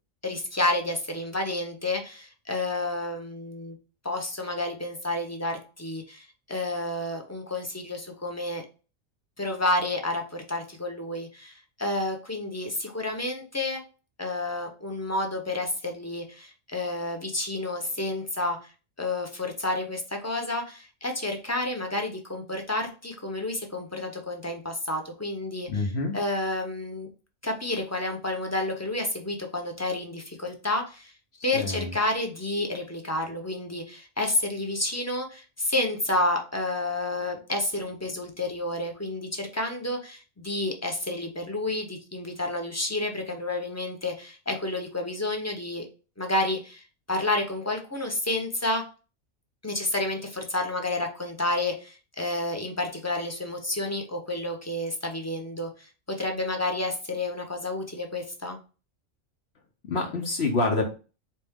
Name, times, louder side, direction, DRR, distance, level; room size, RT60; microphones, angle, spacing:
voice 1, 0.2-3.8 4.0-8.6 9.4-13.8 14.2-18.6 19.0-25.9 26.1-27.1 27.4-31.1 31.4-45.9 46.2-48.8 49.6-58.6, left 2 dB, 15° left, 3 dB, 0.6 m, -30 dB
voice 2, 25.7-26.2 31.5-31.9 59.9-60.9, left 3 dB, 55° left, 1 dB, 1.2 m, -27 dB
4.4 x 3.0 x 3.5 m, 0.33 s
omnidirectional pair, 1.3 m